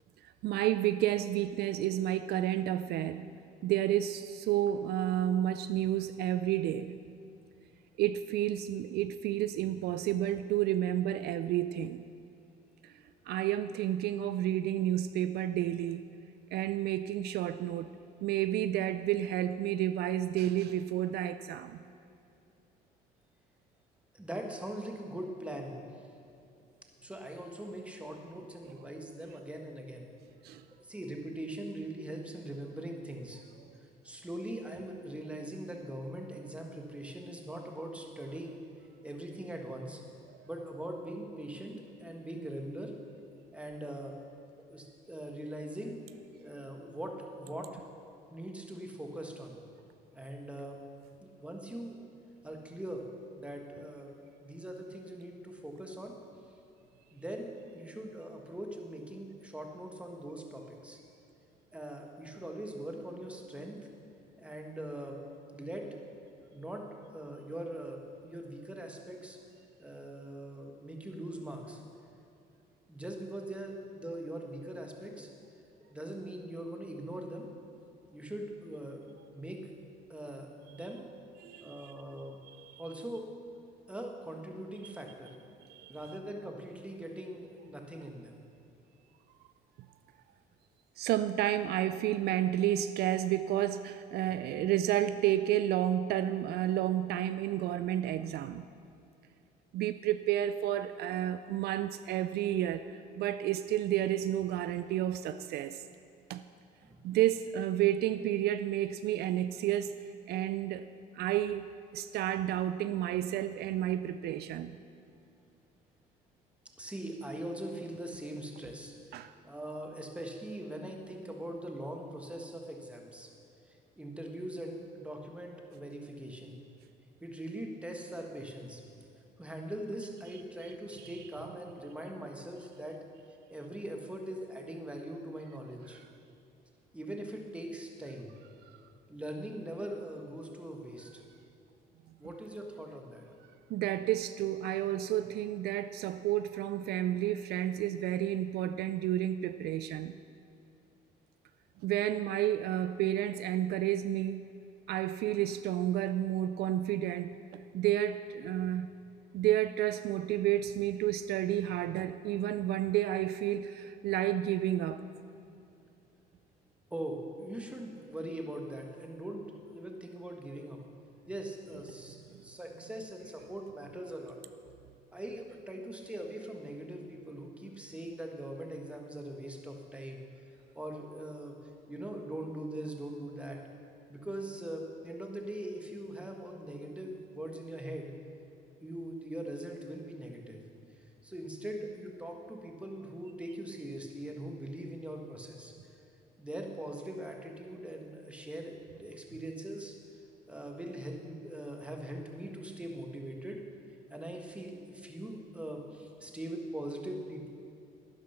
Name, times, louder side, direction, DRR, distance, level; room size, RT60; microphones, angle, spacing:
voice 1, 0.2-3.3 3.6-7.0 8.0-12.0 12.8-12.9 13.3-16.0 16.5-17.9 18.2-21.8 30.4-30.7 81.4-81.9 82.4-82.8 85.7-86.0 91.0-98.7 99.7-105.8 106.3-106.4 107.0-109.9 110.3-110.9 111.1-111.7 111.9-114.8 119.1-119.3 143.7-150.2 151.8-154.4 154.9-158.9 159.3-165.0, right 12 dB, 70° right, 12 dB, 0.4 m, -31 dB
voice 2, 24.1-25.8 27.0-30.0 30.8-33.4 33.8-38.6 39.0-40.0 40.5-42.9 43.5-44.1 44.7-46.0 46.4-47.8 48.3-49.6 50.1-50.8 51.2-52.0 52.4-53.1 53.4-54.1 54.4-56.2 57.1-61.0 61.7-63.8 64.4-65.2 65.5-65.8 66.4-66.8 67.1-69.4 69.8-71.8 72.9-75.3 75.9-77.5 78.1-79.1 79.3-79.6 80.1-81.1 81.6-82.4 82.8-83.3 83.9-85.3 85.9-88.3 116.8-118.9 119.4-123.3 124.0-126.6 127.2-128.8 129.4-133.0 133.5-136.0 136.9-138.3 139.1-141.2 142.2-143.2 166.9-170.8 171.3-174.4 175.1-180.3 180.7-181.6 181.9-183.6 184.1-188.1 188.8-190.6 191.2-195.7 196.4-200.0 200.5-203.6 204.1-207.5, right 1 dB, 5° right, 2 dB, 1.5 m, -41 dB
11.5 x 9.9 x 5.8 m, 2.6 s
cardioid pair, 110°, 17 cm